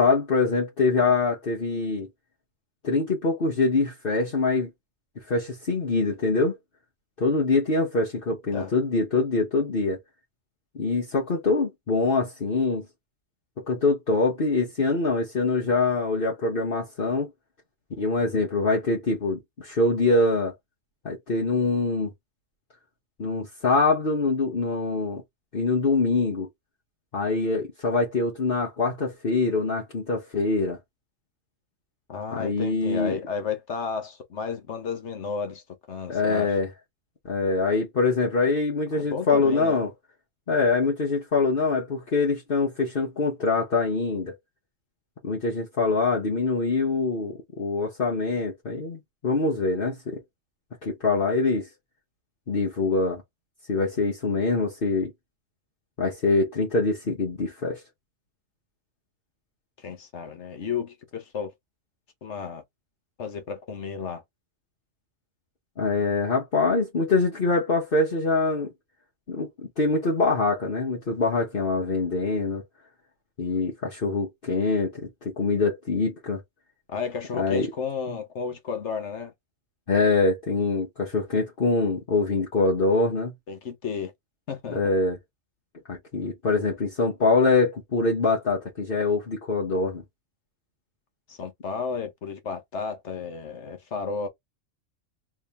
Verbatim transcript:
por exemplo, teve, a, teve trinta e poucos dias de festa, mas de festa seguida, entendeu? Todo dia tinha festa em Campina, Tá. todo dia, todo dia, todo dia. E só cantou bom assim, só cantou top. Esse ano não, esse ano eu já olhei a programação e um exemplo, vai ter tipo show dia, vai ter num, num sábado no, do- no, e no domingo. Aí eh, só vai ter outro na quarta-feira ou na quinta-feira. Ah, entendi. Aí, Aí, aí vai estar mais bandas menores tocando, você acha? é, é, aí, por exemplo, aí muita Ah, gente bom falou, também, né? não, é, aí muita gente falou, não, é porque eles estão fechando contrato ainda. Muita gente falou, ah, diminuiu o, o orçamento. Aí vamos ver, né? Se aqui pra lá eles divulgam se vai ser isso mesmo, ou se vai ser trinta dias seguidos de festa. Quem sabe, né? E o que que o pessoal costuma fazer pra comer lá? É, rapaz, muita gente que vai pra festa já não- tem muitas barracas, né? Muitas barraquinhas lá vendendo, e cachorro quente, tem comida típica. Ah, é cachorro quente Aí, com, com ovo de codorna, né? é, tem cachorro quente com ovinho de codorna. Tem que ter. É, aqui, por exemplo, em São Paulo é com purê de batata, que já é ovo de codorna. São Paulo é purê de batata, é, é farofa.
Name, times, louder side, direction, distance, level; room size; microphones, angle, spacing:
voice 1, 0.0-2.1 2.8-4.7 5.2-6.5 7.2-10.0 10.7-12.9 13.6-17.3 18.0-20.5 21.0-22.1 23.2-25.2 25.5-26.5 27.1-30.8 32.3-33.2 36.1-36.7 37.2-39.9 40.5-44.3 45.2-50.2 50.8-51.7 52.5-53.2 53.7-55.1 56.0-57.8 65.8-68.7 69.3-72.6 73.4-76.4 77.4-77.7 79.9-83.3 84.7-85.2 85.9-90.0, left 3 dB, 45° left, 1.3 m, -24 dB
voice 2, 32.1-36.5 38.9-39.8 59.8-61.5 62.2-62.6 63.2-64.2 76.9-79.3 83.5-84.1 84.5-84.8 91.3-94.3, left 5 dB, 65° left, 1.4 m, -33 dB
3.6 x 2.7 x 3.4 m
omnidirectional pair, 1.3 m